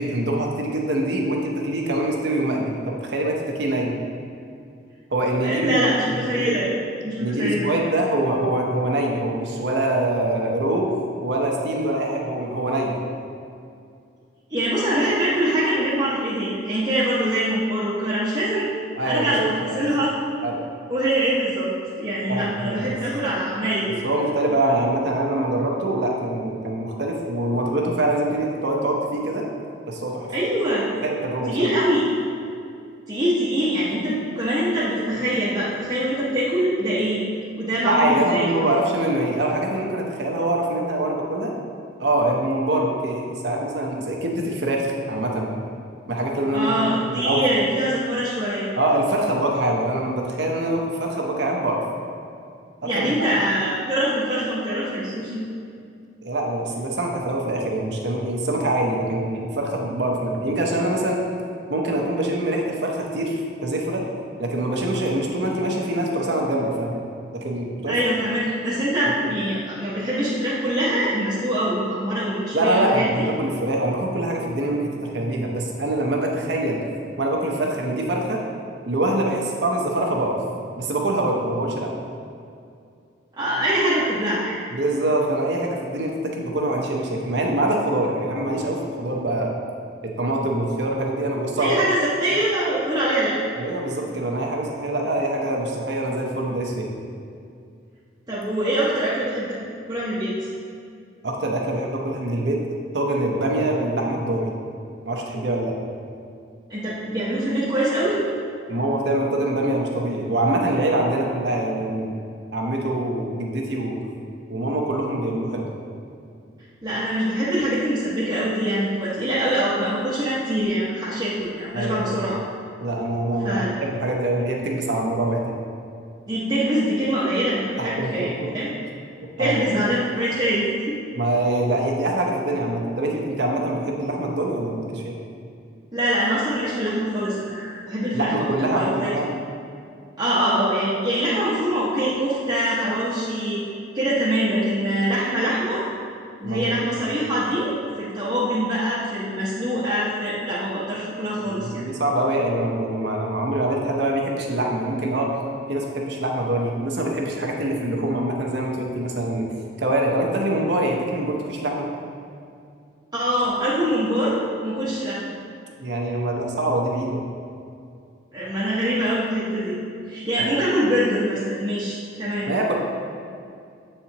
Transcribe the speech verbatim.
بندوقها كتير جدا دي، وانت بتاكليه كمان مستوي ومقلي. طب تخيلي بقى انت بتاكليه ني. هو النجيل لا مش متخيلة، مش النجيل متخيلة. السويد ده هو هو هو ني، هو مش ولا رو ولا ستيم ولا اي حاجه، هو هو ني. يعني بص انا بحب اكل حاجة من غير ما اعرف ايه هي، يعني كده برضو زي الممبار والكرة مش لازم ايوه ارجع بالظبط، ايوه لتفاصيلها ايوه. وهي ايه بالظبط. يعني لا انا لا، بحب بس اكل عمايل بس كده. هو مختلف بقى يعني. عامة أنا لما جربته لا، كان كان مختلف، ومضغته فعلا لازم تيجي تقعد تقعد فيه كده. بس هو تحفة. ايوه حتة الرو تقيل بصراحة. قوي، تقيل تقيل. يعني انت وكمان انت بتتخيل بقى، تتخيل وانت بتاكل ده ايه وده لا معمول عادي، أنا برضه ما ازاي. بعرفش منه يعني. أو الحاجات اللي ممكن أتخيلها وأعرف منها وأنا باكلها. أه الممبار أوكي، ساعات مثلا زي كبدة الفراخ عامة، من الحاجات اللي أنا اه ممكن دي أو دي فيها زفارة شوية. أه الفرخة بوجه عام، أنا بتخيل إن أنا باكل فرخة بوجه عام بعرف. حتى يعني انت الممبار. بتعرف الفرخة ما بتعرفش السوشي. لا بس ده سمكة في الأول وفي الآخر يعني، مش كمان السمكة عادي، لكن الفرخة بعرف منها. يمكن عشان أنا مثلا ممكن أكون بشم ريحة الفرخة كتير كزفرة، لكن ما بشمش، مش طول ما أنت ماشية في ناس بترسل على جنبك فاهم. لكن بتوع ايوه الفرخة. فاهمك، بس انت يعني ما بتحبش الفراخ كلها المسلوقة والمحمرة لا والمشوية لا لا، والحاجات أنا دي. باكل الفراخ، أنا باكل كل حاجة في الدنيا ممكن تتخيليها، بس أنا لما بتخيل وأنا باكل الفرخة إن دي فرخة لوهلة بحس بطعم الزفرة فبقف. بس باكلها برضه ما بقولش لا. آه اي حاجة بتبلعها يعني. بالظبط، أنا أي حاجة في الدنيا بتتاكل باكلها ما عنديش أي مشاكل، مع إن- ما عدا الخضار يعني. أنا ماليش قوي في الخضار بقى، الطماطم والخيار والحاجات دي أنا ببص اي حاجة صحية بتقول عليها لا. ايوه بالظبط كده، انا اي حاجه صحيه لا، اي حاجه مش صحيه انا زي الفل دايس فيها. طب وايه اكتر اكلة بتحب تاكلها من البيت؟ اكتر اكله بحب اكلها من البيت طاجن الباميه باللحمه الضاني. ما اعرفش تحبيها ولا لا. انت بيعملوه في البيت كويس قوي. ماما بتعمل طاجن باميه مش طبيعي، وعامه العيله عندنا كلها يعني، عمته وجدتي و... وماما كلهم بيعملوه حلو. لا انا مش بحب الحاجات المسبكة قوي دي، يعني بتبقى تقيلة قوي او ما باكلش منها كتير، يعني ما بلحقش اكل يعني بشبع ايوه بسرعة. لا، انا انا أنا فدي بحب الحاجات دي قوي، هي بتكبس على الموضوع واحد. بتكبس، دي كلمة قليلة، انت محتاج يعني فاهم اه تحبس بعدها بكوباية شاي. ما لا، هي دي احلى حاجه في الدنيا عامه. طب انت انت عامه بتحبي اللحمه الضاني ولا مالكيش فيها؟ لا لا انا اصلا ماليش في اللحمة خالص، انا بحب الفراخ اللحمه اكتر كلها بقى عموما وفرايد. صح؟ اه اه اه يعني يعني لحمة مفرومة اوكي، كفتة حواوشي كده تمام، لكن آه، لحمة لحمة اللي هي لحمة صريحة دي في الطواجن بقى في المسلوقة في لا ما بقدرش اكلها خالص يعني. دي صعبة أوي يعني. ما ما- ما عمري ما قابلت حد ما بيحبش اللحمة. ممكن اه في ناس ما بتحبش اللحمة ضاني، الناس ما بتحبش الحاجات اللي في اللحوم عامة زي ما انت قلتي مثلا كوارع. لو انت تاكلي ممبار يعني تاكلي ممبار تاكليش لحمة. اه اكل ممبار وما اكلش لحمة. يعني ما لا، صعبة دي بعيدة. ما انا غريبة قوي في الحتة دي. يعني ممكن اكل برجر مثلا ماشي تمام. ما ياكل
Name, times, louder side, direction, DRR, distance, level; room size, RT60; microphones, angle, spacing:
voice 1, 0.0-3.9 5.1-5.8 6.1-6.5 7.2-10.9 11.2-12.9 19.0-19.8 20.4-20.6 22.3-23.0 24.0-29.4 29.9-30.3 31.0-31.7 37.8-41.5 42.0-45.5 46.1-47.4 48.8-51.8 52.8-53.2 56.2-61.2 61.7-64.0 64.4-67.0 67.3-67.9 69.2-69.3 72.5-76.8 77.2-78.4 78.9-80.4 80.8-81.9 84.7-89.5 90.0-91.9 93.6-96.9 101.2-102.6 102.9-104.5 105.1-105.7 108.7-112.2 112.5-114.0 114.5-115.6 121.7-122.1 122.8-125.5 127.8-128.5 129.4-129.6 131.1-135.2 138.1-139.3 146.4-146.6 151.4-155.3 155.7-159.5 159.8-161.9 165.8-167.2 172.5-172.7, right 1 dB, 65° right, 0 dB, 0.8 m, -24 dB
voice 2, 5.4-6.7 7.0-7.7 14.5-18.7 19.0-20.1 20.9-24.0 30.3-30.9 31.5-32.1 33.1-37.2 37.6-38.5 46.5-48.7 52.8-55.4 67.9-73.2 83.3-84.6 91.6-93.4 98.3-99.6 99.9-100.3 106.7-108.2 116.8-122.4 123.4-123.8 126.3-128.7 129.4-131.0 135.9-139.1 140.2-143.6 143.9-145.8 146.4-151.8 163.1-165.2 168.3-169.8 170.1-172.5, right 1 dB, 20° right, -9 dB, 0.7 m, -24 dB
7.8 x 4.3 x 2.9 m, 2.4 s
head